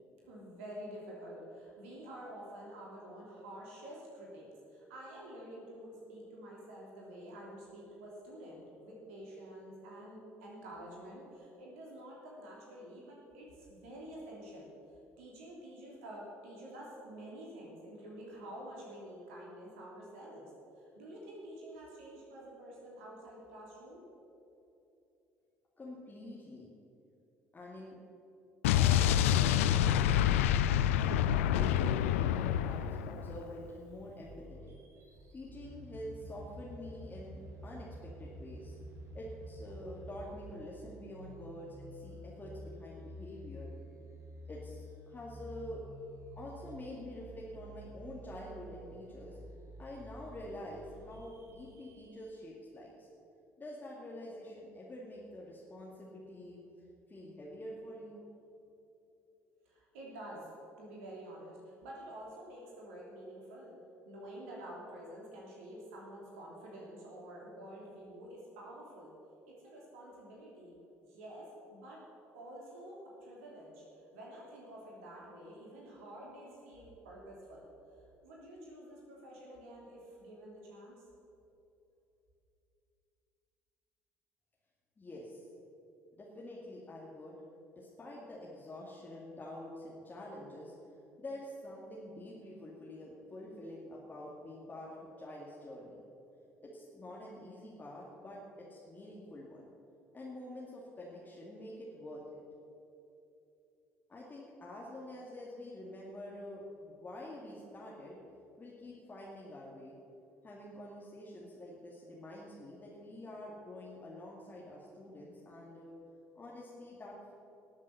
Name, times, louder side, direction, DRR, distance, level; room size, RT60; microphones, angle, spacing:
voice 1, 0.2-14.7 15.2-20.5 20.8-24.0 59.6-60.5 60.8-63.7 64.0-69.1 69.5-70.7 71.0-72.0 72.3-73.8 74.1-77.7 78.2-81.0, right 1 dB, 70° right, -3 dB, 3.0 m, -49 dB
voice 2, 25.8-26.7 27.5-28.0 28.8-30.0 30.9-34.7 35.3-38.8 39.1-43.7 44.5-45.8 46.4-49.4 49.8-53.1 53.6-56.6 57.1-58.2 85.0-85.4 86.1-87.4 87.8-90.7 91.2-96.0 96.6-99.6 100.1-102.4 104.1-108.2 108.6-110.0 110.4-116.0 116.4-117.3, left 1 dB, 25° left, -4 dB, 2.4 m, -47 dB
Explosion, 28.6-33.4, left 11 dB, 70° left, 0.4 m, -27 dB
sound 1, 33.8-52.4, right 1 dB, 40° right, 2.9 m, -50 dB
19.5 x 7.3 x 6.6 m, 2.9 s
figure-of-eight pair, 55°, 8 cm